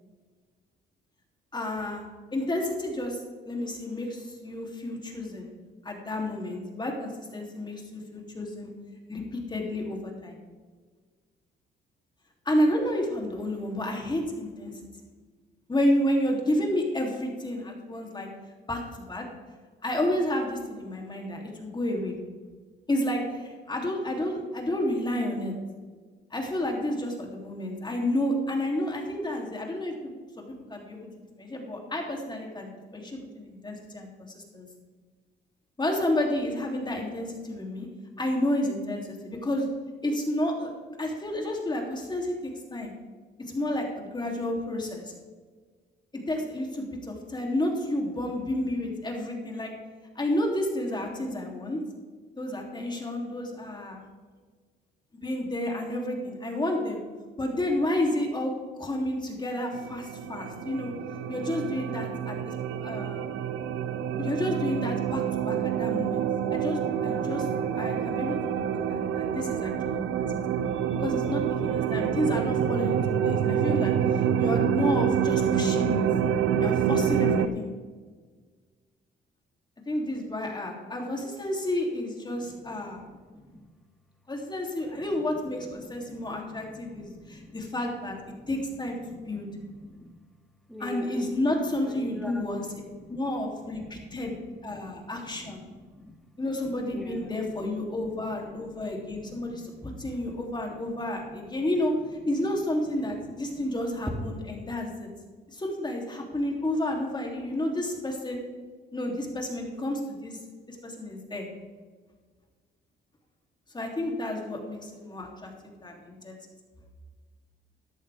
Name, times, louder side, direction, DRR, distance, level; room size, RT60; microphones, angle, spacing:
voice 1, 1.5-2.0 2.3-5.5 5.8-8.7 9.1-10.4 12.4-14.9 15.7-18.3 18.7-19.2 19.8-22.1 22.9-25.5 26.3-29.9 30.4-31.1 31.4-34.7 35.8-37.9 38.2-39.7 40.0-40.7 41.0-42.9 43.5-45.1 46.3-49.7 50.1-51.8 52.4-54.0 55.2-57.0 57.4-60.9 61.3-62.5 62.8-63.3 64.2-66.2 66.5-67.5 67.7-68.4 68.7-70.3 71.0-76.0 76.6-77.7 79.9-83.0 84.3-88.2 88.5-89.5 90.8-92.7 93.1-94.4 94.6-95.6 96.4-101.9 102.2-105.1 105.5-108.4 108.9-110.4 110.7-111.5 113.7-116.4, left 1 dB, 20° left, 0 dB, 3.0 m, -30 dB
sound 1, 59.7-77.5, right 8 dB, 85° right, 0.7 m, -27 dB
voice 2, 82.4-83.7 84.9-85.3 85.8-87.7 88.2-88.8 89.0-90.1 90.7-91.4 91.9-93.2 93.6-96.2 96.9-101.7 103.0-103.5 104.0-104.3, left 1 dB, ahead, 2 dB, 2.3 m, -45 dB
14.0 x 11.0 x 3.5 m, 1.5 s
cardioid pair, 90°, 20 cm